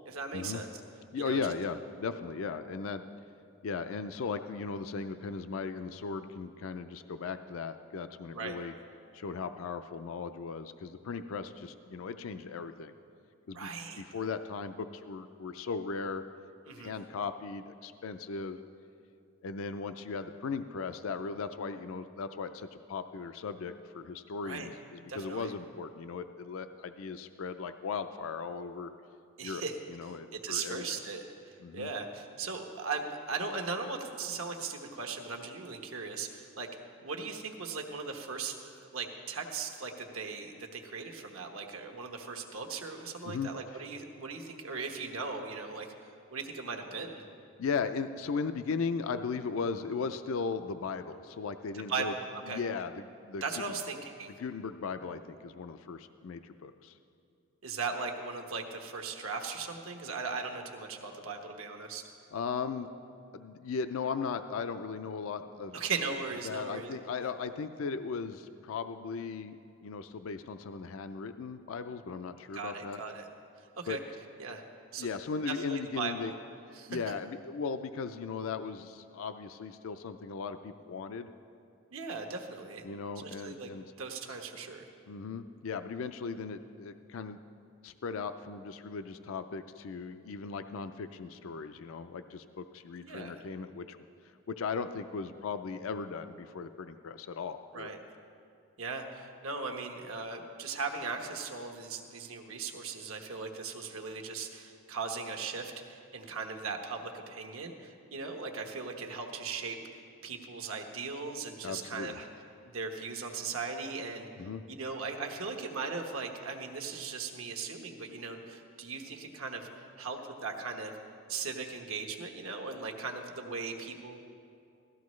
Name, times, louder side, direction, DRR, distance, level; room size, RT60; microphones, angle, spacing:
voice 1, 0.0-0.7 1.2-1.4 8.3-8.6 13.5-14.0 16.7-16.9 24.4-24.7 25.1-25.5 29.4-29.8 30.1-36.7 37.0-45.9 46.3-47.3 51.7-52.6 53.4-54.3 57.6-62.0 65.7-66.9 72.5-73.3 73.8-74.0 74.4-74.6 74.9-75.1 75.5-76.3 76.7-77.0 81.9-82.9 83.2-83.7 84.0-84.9 93.0-93.3 97.7-98.0 98.8-109.8 110.2-112.3 112.6-119.7 120.0-121.0 121.3-124.2, right 4 dB, 80° right, 3 dB, 1.1 m, -38 dB
voice 2, 1.1-3.0 3.6-8.7 9.1-12.9 13.5-13.7 14.0-16.2 16.7-18.6 19.4-28.9 29.4-29.6 29.9-30.8 31.6-31.9 43.3-43.5 47.6-52.1 52.5-53.4 53.7-53.8 54.4-56.9 62.3-62.9 63.3-65.8 66.4-73.0 73.9-74.0 75.0-76.3 76.9-81.3 82.8-83.8 85.1-87.4 87.8-94.0 94.5-97.9 111.6-112.2 114.4-114.6, left 5 dB, 75° left, 10 dB, 0.4 m, -37 dB
17.0 x 14.0 x 3.1 m, 2.5 s
head